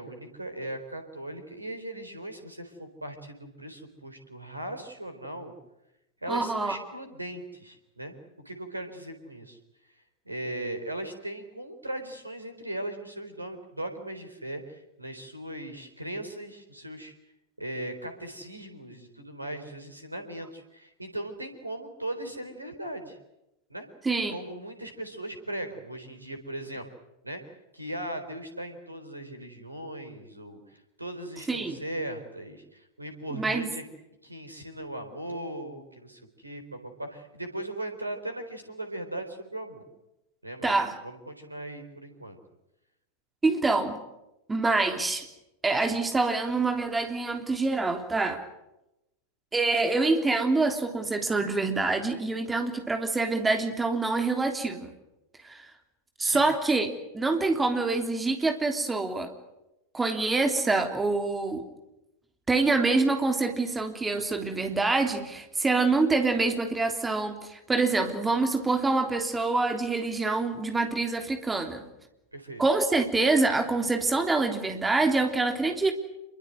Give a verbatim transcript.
única é a católica, e as religiões, se você for partir do pressuposto racional, elas uhum. são excludentes, né? O que, que eu quero dizer com isso? É, elas têm contradições entre elas nos seus dogmas de fé, nas suas crenças, nos seus é, catecismos e tudo mais, nos seus ensinamentos. Então não tem como todas serem verdade, né? Sim. Como muitas pessoas pregam hoje em dia, por exemplo, né? Que ah, Deus está em todas as religiões, ou todas estão certas, o importante Mas... é que ensina o amor, que não sei o quê, papapá. E depois eu vou entrar até na questão da verdade sobre o amor. Né? Tá. Mas vamos continuar aí por enquanto. Então, mas é, a gente está olhando numa verdade em âmbito geral, tá? É, eu entendo a sua concepção de verdade e eu entendo que para você a verdade então não é relativa. Só que não tem como eu exigir que a pessoa conheça ou tenha a mesma concepção que eu sobre verdade se ela não teve a mesma criação. Por exemplo, vamos supor que é uma pessoa de religião de matriz africana. Com certeza a concepção dela de verdade é o que ela acredita.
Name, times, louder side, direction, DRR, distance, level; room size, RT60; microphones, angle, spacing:
voice 1, 0.0-5.5 6.2-9.6 10.3-17.1 17.6-23.2 23.7-23.9 24.3-26.9 27.2-27.4 27.7-33.8 34.2-39.9 40.4-42.4 56.2-56.5 72.3-72.6, right 1 dB, 85° right, 8 dB, 4.1 m, -38 dB
voice 2, 6.3-6.8 24.0-24.3 31.5-31.8 33.3-33.7 40.6-40.9 43.4-44.0 44.5-45.2 45.6-48.4 49.5-54.9 55.4-55.6 56.2-56.9 57.1-59.3 59.9-61.6 62.5-71.8 72.6-75.9, right 3 dB, 10° right, 5 dB, 3.4 m, -26 dB
27.5 x 23.0 x 8.0 m, 0.92 s
figure-of-eight pair, 90°, 0 cm